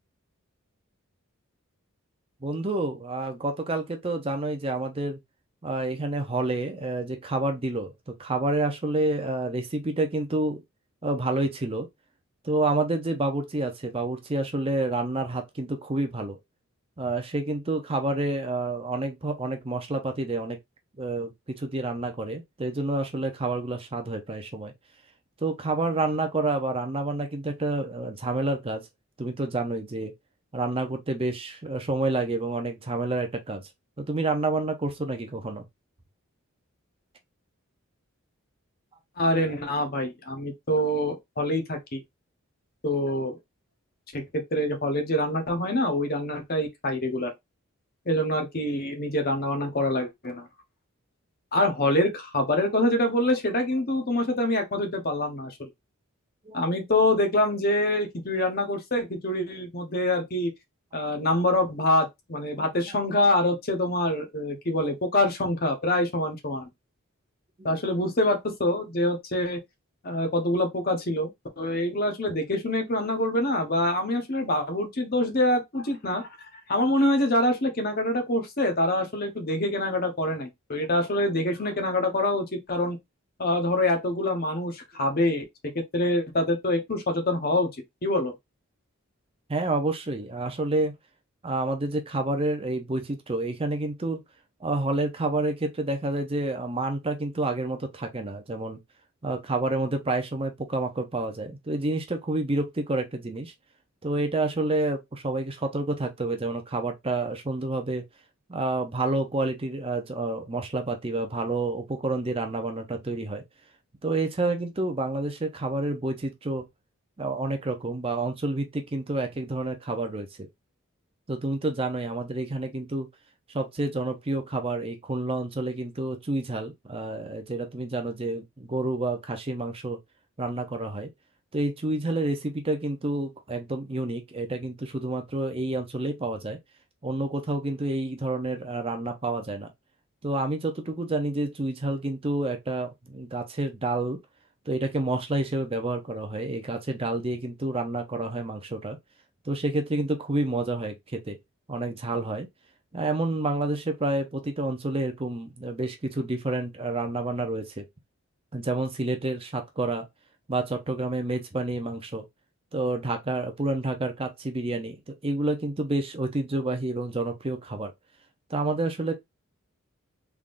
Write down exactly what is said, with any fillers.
বন্ধু, আহ, গতকালকে তো জানোই যে আমাদের আহ, এখানে হলে যে খাবার দিল। তো খাবারে আসলে রেসিপিটা কিন্তু আহ, ভালোই ছিল। তো আমাদের যে বাবুর্চি আছে, বাবুর্চি আসলে রান্নার হাত কিন্তু খুবই ভালো। আহ, সে কিন্তু খাবারে আহ, অনেক ভ- অনেক মশলাপাতি দেয়, অনেক আহ, কিছু দিয়ে রান্না করে। তো এই জন্য আসলে খাবারগুলো স্বাদ হয় প্রায় সময়। তো খাবার রান্না করা বা রান্না বান্না কিন্তু একটা আহ, ঝামেলার কাজ। তুমি তো জানোই যে রান্না করতে বেশ আহ, সময় লাগে এবং অনেক ঝামেলার একটা কাজ। তো তুমি রান্না বান্না করছো নাকি কখনো? আরে না ভাই, আমি তো হলেই থাকি। তো সেক্ষেত্রে যে হলের যে রান্নাটা হয় না, ওই রান্নাটাই খাই রেগুলার। এজন্য আর কি নিজে রান্না বান্না করা লাগে না। আর হলের খাবারের কথা যেটা বললে, সেটা কিন্তু তোমার সাথে আমি একমত হইতে পারলাম না আসলে। আমি তো দেখলাম যে খিচুড়ি রান্না করছে, খিচুড়ির মধ্যে আর কি নাম্বার অফ ভাত, মানে ভাতের সংখ্যা আর হচ্ছে তোমার আহ, কি বলে পোকার সংখ্যা প্রায় সমান সমান। তা আসলে বুঝতে পারতেছো যে হচ্ছে আহ, কতগুলা পোকা ছিল। তো এইগুলো আসলে দেখে শুনে একটু রান্না করবে না, বা আমি আসলে বাবুর্চির দোষ দেওয়া উচিত না। আমার মনে হয় যে যারা আসলে কেনাকাটাটা করছে তারা আসলে একটু দেখে কেনাকাটা করে নাই। তো এটা আসলে দেখে শুনে কেনাকাটা করা উচিত, কারণ আহ, ধরো এতগুলা মানুষ খাবে, সেক্ষেত্রে তাদের তো একটু সচেতন হওয়া উচিত, কি বলো? হ্যাঁ, অবশ্যই। আসলে আহ, আমাদের যে খাবারের এই বৈচিত্র্য এখানে কিন্তু আহ, হলের খাবারের ক্ষেত্রে দেখা যায় যে আহ, মানটা কিন্তু আগের মতো থাকে না। যেমন আহ, খাবারের মধ্যে প্রায় সময় পোকামাকড় পাওয়া যায়। তো এই জিনিসটা খুবই বিরক্তিকর একটা জিনিস। তো এটা আসলে সবাইকে সতর্ক থাকতে হবে, যেমন খাবারটা সুন্দরভাবে আহ, ভালো কোয়ালিটির মশলাপাতি বা ভালো উপকরণ দিয়ে রান্না বান্নাটা তৈরি হয়। তো এছাড়া কিন্তু বাংলাদেশের খাবারের বৈচিত্র্য আহ, অনেক রকম বা অঞ্চল ভিত্তিক কিন্তু এক এক ধরনের খাবার রয়েছে। তো তুমি তো জানোই আমাদের এখানে কিন্তু সবচেয়ে জনপ্রিয় খাবার এই খুলনা অঞ্চলে কিন্তু চুই ঝাল, আহ, যেটা তুমি জানো যে গরু বা খাসির মাংস রান্না করা হয়। তো এই চুই ঝালের রেসিপিটা কিন্তু একদম ইউনিক। এটা কিন্তু শুধুমাত্র এই অঞ্চলেই পাওয়া যায়, অন্য কোথাও কিন্তু এই ধরনের আহ, রান্না পাওয়া যায় না। তো আমি যতটুকু জানি যে চুই ঝাল কিন্তু একটা গাছের ডাল। তো এটাকে মশলা হিসেবে ব্যবহার করা হয়, এই গাছের ডাল দিয়ে কিন্তু রান্না করা হয় মাংসটা। তো সেক্ষেত্রে কিন্তু খুবই মজা হয় খেতে, অনেক ঝাল হয়। এমন বাংলাদেশে প্রায় প্রতিটা অঞ্চলে এরকম বেশ কিছু ডিফারেন্ট রান্না বান্না রয়েছে। যেমন সিলেটের সাতকরা বা চট্টগ্রামের মেজবানি মাংস, তো ঢাকার পুরান ঢাকার কাচ্চি বিরিয়ানি, তো এগুলো কিন্তু বেশ ঐতিহ্যবাহী এবং জনপ্রিয় খাবার। তো আমাদের আসলে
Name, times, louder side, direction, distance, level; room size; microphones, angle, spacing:
voice 1, 2.4-5.2 5.6-10.6 11.0-11.9 12.4-16.4 17.0-20.6 21.0-24.7 25.4-28.8 29.2-30.1 30.5-33.7 34.0-35.6 56.4-56.7 61.1-61.2 62.6-62.7 64.8-64.9 89.5-90.9 91.4-94.2 94.6-98.8 99.2-103.5 104.0-108.0 108.5-113.4 114.0-116.6 117.2-120.5 121.3-123.1 123.5-130.0 130.4-131.1 131.5-136.6 137.0-139.7 140.2-144.2 144.7-149.0 149.5-151.4 151.7-152.5 152.9-157.8 158.5-160.1 160.5-162.2 162.7-165.0 165.2-167.9 168.5-169.2, right 2 dB, 25° right, 0.6 m, -29 dB
voice 2, 39.2-42.0 42.8-43.4 44.1-47.3 48.1-50.5 51.5-55.7 56.5-60.5 60.9-66.7 67.6-69.6 70.0-71.3 71.6-76.3 76.7-83.0 83.4-85.4 85.7-87.7 88.0-88.3, left 1 dB, 45° left, 1.0 m, -25 dB
3.7 x 3.4 x 2.5 m
head